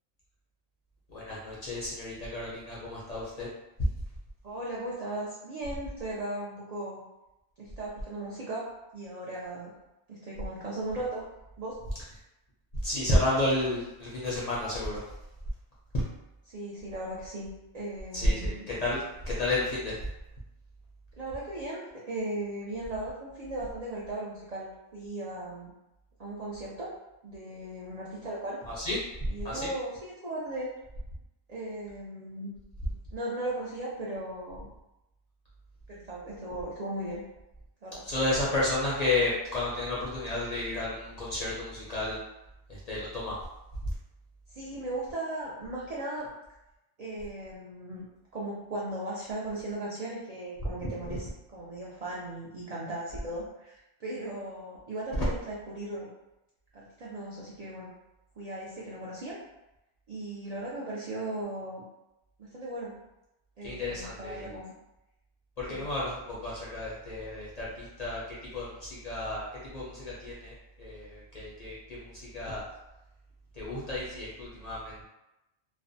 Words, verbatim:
Buenas noches, señorita Carolina, ¿cómo está usted? Hola, ¿cómo estás? Bien, estoy acá un poco, estaba escuchando música y ahora estoy como descansando un rato. ¿Vos? Sí, cerrando el, el fin de semana, seguro. Sí, sí, la verdad que sí. Sí, sí. ¿Qué Em, tal? ¿Qué tal el fin de? la verdad que bien, eh, bien, la verdad fue un fin de bastante agitado musical. Fui a, a un concierto de un artista local ¿Ah, sí? y ¿Ah, sí? estuvo, sí, estuvo bastante bien. Em, no, no lo conocía, pero, pero está- estuvo, estuvo muy bien, la verdad. Soy de esas personas que cuando tienen la oportunidad de ir a algún concierto musical, este, lo toman. Sí, me gusta más que nada. eh, Como cuando vas ya conociendo canciones que como que te pones como medio fan y, y cantás y todo. Pero igual también me gusta descubrir artistas nuevos, así que bueno, fui a ese que no conocía y la verdad que me pareció bastante bueno. Qué Eh, para interesante. verlo ¿Y como... por qué no me Sí. hablas un poco acerca de este, de este artista? ¿Qué tipo de música, qué tipo de música tiene? Eh, ¿qué, qué, qué música te gusta? Y si es que últimamente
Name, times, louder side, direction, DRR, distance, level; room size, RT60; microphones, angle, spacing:
voice 1, 1.1-3.5 12.8-15.0 18.1-19.9 28.7-29.0 29.4-29.7 38.1-42.2 42.7-43.4 63.6-64.6 65.6-72.6 73.6-75.0, left 1 dB, 50° left, -7 dB, 0.5 m, -32 dB
voice 2, 4.4-7.0 7.6-8.7 8.9-9.7 10.1-11.2 11.6-11.8 16.5-18.7 21.2-25.7 26.2-26.9 27.2-28.6 29.3-30.7 31.5-32.5 33.1-34.7 35.9-37.2 37.8-38.0 44.5-46.3 47.0-48.1 48.3-56.1 56.7-57.9 58.4-59.4 60.1-61.8 62.4-63.0 63.6-64.7 65.7-65.8, right 1 dB, 85° right, -6 dB, 0.3 m, -37 dB
2.5 x 2.1 x 2.5 m, 0.94 s
omnidirectional pair, 1.2 m